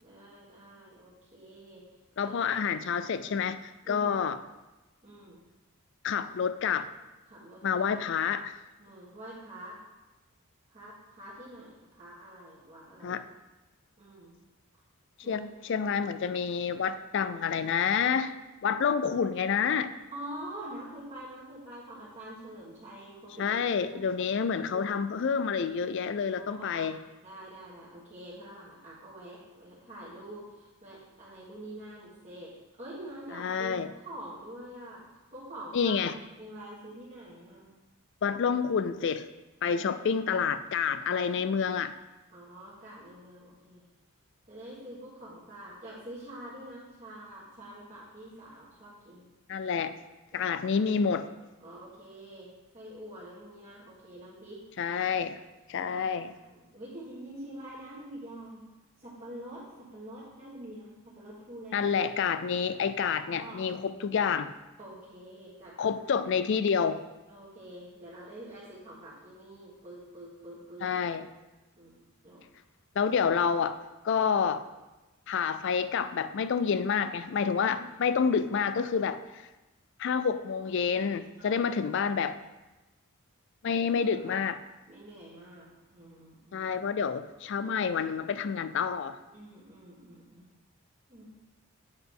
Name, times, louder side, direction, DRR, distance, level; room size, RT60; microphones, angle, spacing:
voice 1, 0.0-2.4 3.8-4.1 5.0-5.4 7.3-7.8 8.8-9.8 10.7-13.2 14.0-14.4 15.2-15.9 20.1-23.6 23.9-24.0 24.7-25.1 26.3-36.0 36.4-37.7 39.8-39.9 42.3-43.9 44.5-49.3 50.3-50.5 51.6-54.7 55.8-58.7 59.0-61.9 63.0-63.7 64.8-66.2 67.3-70.9 71.8-72.0 72.2-72.5 81.4-81.7 84.1-84.4 84.9-86.7 89.3-90.5 91.1-91.3, right 1 dB, 30° right, -8 dB, 1.3 m, -46 dB
voice 2, 2.2-4.4 6.0-6.9 7.6-8.6 13.0-13.2 15.3-18.4 18.6-19.9 23.4-26.9 33.3-33.9 35.7-36.1 38.2-39.3 39.6-41.9 49.5-49.9 50.3-51.3 54.8-55.4 55.7-56.3 61.7-64.5 65.8-67.0 70.8-71.3 73.0-73.8 74.0-74.6 75.3-79.4 80.0-82.4 83.6-84.6 86.5-89.2, left 6 dB, 55° left, 12 dB, 0.3 m, -28 dB
8.0 x 5.6 x 3.7 m, 1.1 s
head